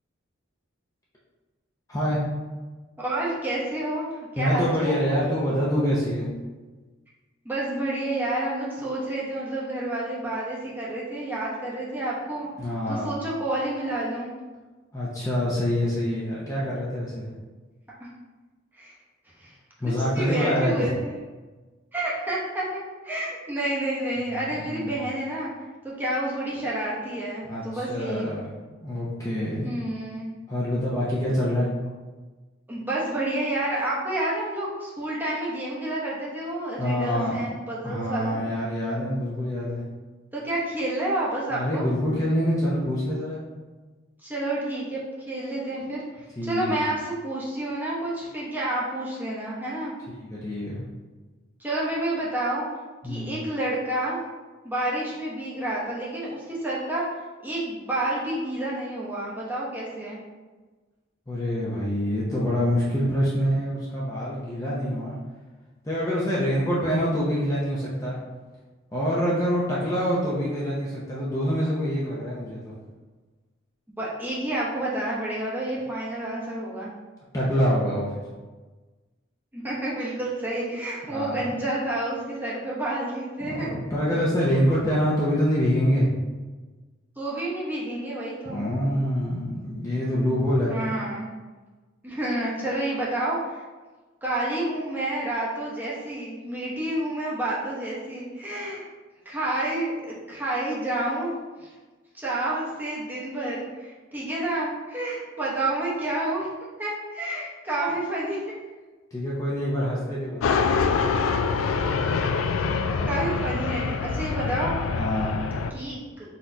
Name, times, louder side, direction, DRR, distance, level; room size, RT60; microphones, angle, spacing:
voice 1, 3.0-5.0 7.4-12.5 12.9-14.3 18.0-18.1 18.8-18.9 19.4-19.5 20.1-21.1 21.9-25.5 25.8-28.3 29.6-30.3 32.7-38.4 40.3-41.9 44.2-49.9 51.6-52.7 53.0-54.2 54.6-57.1 57.4-60.2 73.9-76.9 79.5-83.7 84.1-84.2 87.2-88.6 90.7-91.3 92.0-93.6 94.2-98.8 99.2-101.3 101.6-101.7 102.1-106.5 106.8-108.5 112.9-114.8 115.7-116.0, right 1 dB, 10° right, -7 dB, 0.9 m, -29 dB
voice 2, 4.4-6.3 12.6-13.1 14.9-17.3 19.8-20.9 24.3-24.9 27.5-28.4 28.8-29.7 30.5-31.7 36.8-37.4 37.8-39.8 41.5-43.4 46.4-46.8 50.3-50.8 53.0-53.3 61.3-65.2 65.8-68.2 68.9-72.7 77.3-78.1 81.1-81.4 83.4-86.1 88.5-90.7 109.1-110.9 114.9-115.3, equal, 15° left, -7 dB, 0.7 m, -26 dB
sound 1, 110.4-115.7, left 5 dB, 90° left, 0.3 m, -25 dB
4.2 x 3.0 x 3.9 m, 1.3 s
head